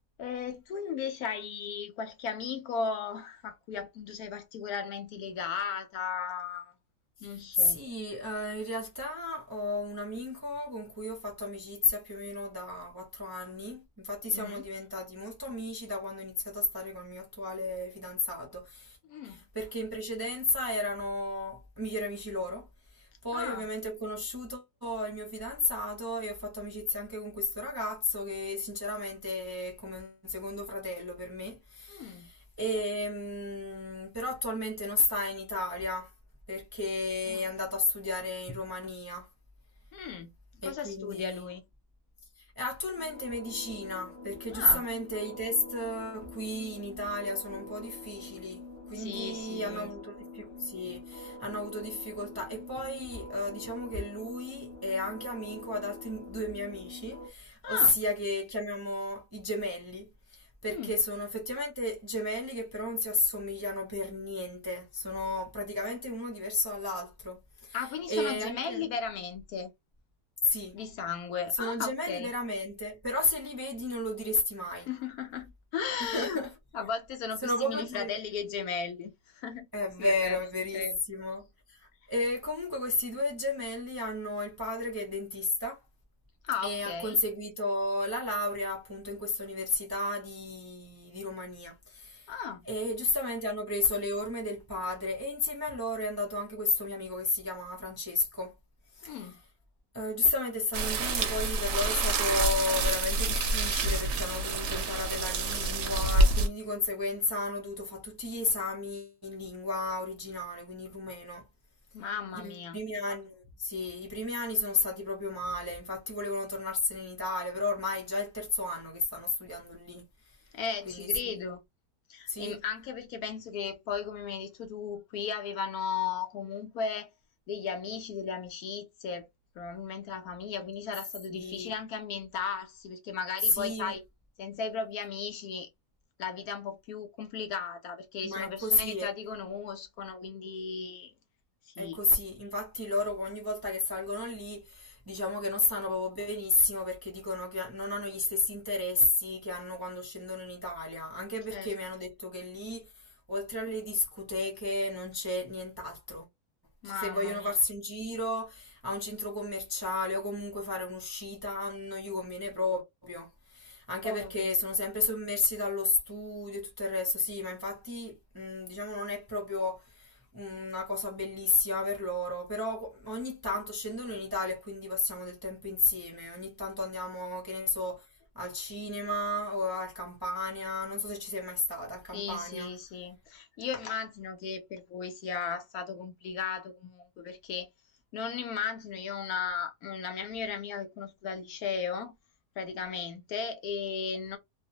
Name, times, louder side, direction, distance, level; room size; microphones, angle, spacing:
voice 1, 0.2-6.7 7.2-7.8 14.3-14.7 19.0-19.4 23.3-23.6 31.9-32.3 37.3-37.8 39.9-40.3 40.6-41.6 44.5-44.8 48.9-49.9 57.6-58.0 60.7-60.9 67.7-69.7 70.7-72.3 74.9-76.4 76.7-79.7 80.0-80.4 80.7-81.0 86.4-87.2 92.3-92.6 99.0-99.4 111.9-112.8 120.5-121.6 122.1-127.1 127.5-129.3 129.6-134.0 134.4-135.7 136.2-141.1 141.7-142.0 151.5-151.7 156.8-157.5 164.0-164.4 182.1-187.7 188.1-192.1 192.6-194.4, left 6 dB, 75° left, 1.1 m, -36 dB
voice 2, 7.2-19.0 19.3-22.7 22.9-36.1 36.5-39.3 40.6-41.6 42.6-48.6 48.9-67.8 68.1-68.9 70.4-70.8 71.5-74.9 76.0-76.5 77.4-78.2 79.7-81.8 82.1-85.8 86.6-92.3 92.7-98.5 99.0-99.2 99.9-111.4 112.3-120.1 120.8-121.4 122.3-122.6 131.3-131.7 133.5-133.9 138.2-139.1 141.8-156.3 156.8-178.1 178.3-182.7, left 2 dB, 30° right, 0.4 m, -33 dB
sound 1, 43.0-57.3, left 2 dB, 55° left, 0.5 m, -46 dB
sound 2, 100.7-106.5, right 2 dB, 65° right, 0.7 m, -27 dB
2.7 x 2.0 x 2.8 m
omnidirectional pair, 1.7 m